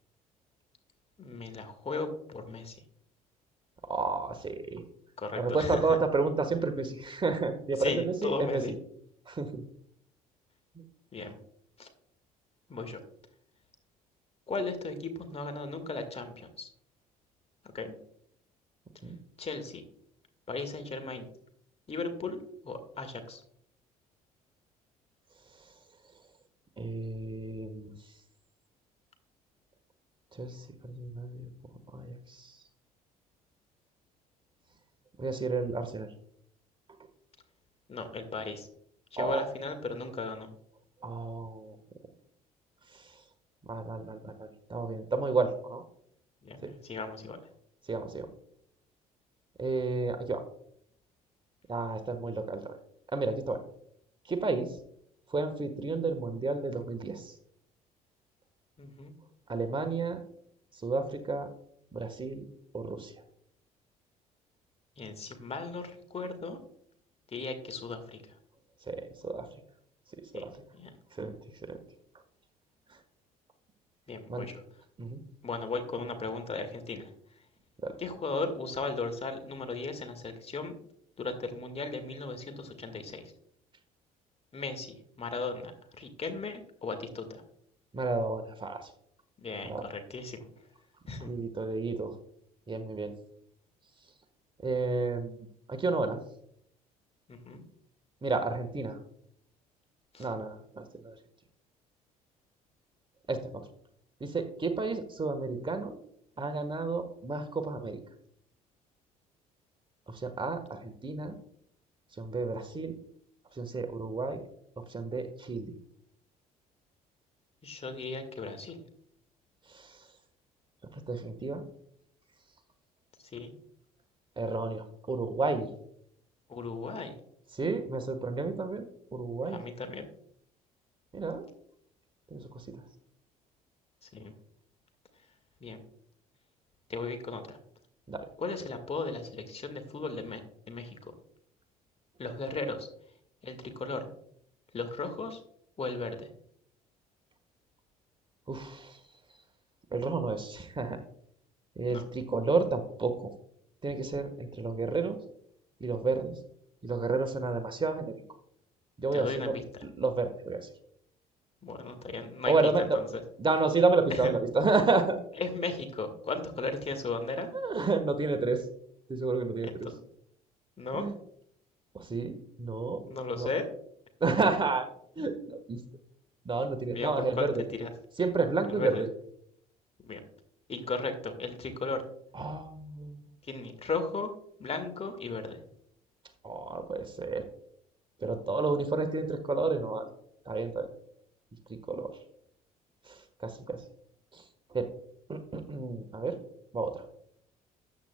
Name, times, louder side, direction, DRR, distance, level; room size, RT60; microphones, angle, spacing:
voice 1, 1.2-2.8 5.2-6.0 7.8-8.7 11.1-11.4 11.8-11.9 12.7-13.0 14.5-16.7 17.7-17.9 19.4-19.8 20.5-21.3 21.9-23.4 37.9-38.7 39.1-40.5 46.4-47.4 58.8-59.1 65.0-66.6 67.3-68.3 70.3-70.5 70.7-70.9 74.1-74.6 75.4-77.1 78.0-80.7 81.2-83.3 84.5-87.4 89.4-90.4 91.1-91.3 97.3-97.6 100.1-100.3 117.6-118.8 123.2-123.5 126.5-127.2 129.5-130.1 134.0-134.3 135.6-135.8 136.9-137.6 138.4-141.1 142.2-142.9 143.4-144.1 144.7-145.4 145.8-146.3 151.8-152.0 159.1-159.6 161.6-163.2 164.1-164.3 165.4-167.5 169.6-170.0 170.8-171.1 173.1-173.7 176.9-177.9 178.7-179.0 180.0-180.2 180.7-182.0 183.4-184.3 184.6-185.6, left 3 dB, 30° left, 8 dB, 1.8 m, -36 dB
voice 2, 3.9-4.8 5.4-8.8 9.3-9.6 10.7-10.8 19.0-19.2 26.8-27.9 30.3-31.5 31.9-32.6 35.2-36.1 39.2-39.4 41.0-41.8 42.9-43.2 43.7-45.8 47.9-48.3 49.6-50.4 51.7-52.8 53.1-53.6 54.2-54.8 55.3-57.4 59.5-60.2 60.7-61.5 61.9-62.4 62.7-63.1 68.9-69.5 70.3-70.6 71.1-71.4 71.7-71.8 72.9-73.0 74.3-74.5 75.0-75.2 77.8-77.9 87.9-88.9 89.6-89.8 91.2-92.1 92.7-93.1 94.6-95.4 95.7-96.2 98.2-99.0 100.2-101.1 103.3-103.7 104.2-105.9 106.4-108.0 110.1-111.4 112.1-112.9 113.5-114.4 114.9-115.7 119.7-120.1 120.9-121.7 124.4-125.7 127.5-128.9 129.1-129.6 131.1-131.4 132.3-132.8 138.1-138.3 148.5-149.0 149.9-151.0 151.8-153.3 153.8-155.2 155.8-156.3 156.8-158.2 159.0-159.5 159.8-160.7 162.5-163.0 163.4-165.2 167.5-168.7 169.1-169.9 170.9-171.1 171.9-173.1 173.4-173.5 174.2-174.9 175.1-175.8 176.4-177.6 178.2-179.1 182.3-183.3 186.4-187.5 188.2-190.1 190.4-190.9 191.7-192.2 193.0-193.8 194.3-194.4 194.7-194.9 195.3-196.4 196.7-197.0, right 3 dB, 25° right, 8 dB, 1.4 m, -31 dB
13.5 x 8.6 x 2.3 m, 0.67 s
figure-of-eight pair, 55°, 19 cm